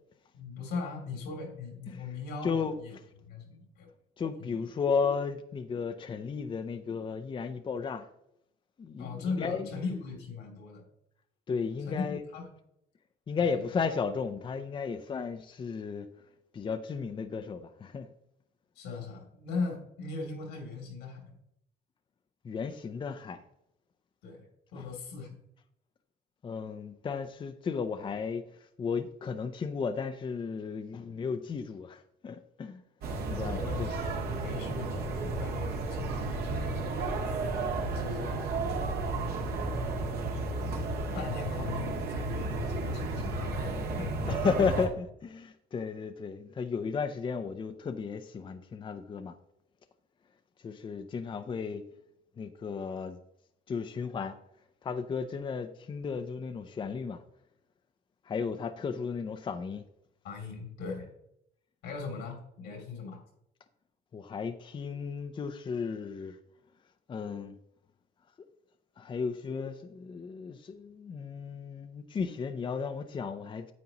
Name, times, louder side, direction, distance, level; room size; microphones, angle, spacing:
voice 1, 0.3-3.9 4.4-4.6 9.0-10.8 11.9-12.1 12.3-12.5 13.4-13.6 18.7-21.3 24.2-25.3 33.5-40.4 41.1-44.4 60.2-61.1 61.8-63.2, left 4 dB, 85° left, 2.8 m, -39 dB
voice 2, 2.4-2.7 4.2-8.1 8.8-9.7 11.5-12.2 13.3-16.1 16.5-18.1 22.4-23.4 24.8-24.9 26.4-28.4 28.8-32.8 33.3-33.9 44.4-49.3 50.6-51.8 52.4-53.2 53.7-54.4 54.8-57.2 58.3-59.8 64.1-66.4 67.1-67.6 69.0-73.7, left 5 dB, 30° left, 0.6 m, -34 dB
sound 1, 33.0-44.9, right 3 dB, 65° right, 1.8 m, -33 dB
9.3 x 8.3 x 2.9 m
cardioid pair, 110°, 17 cm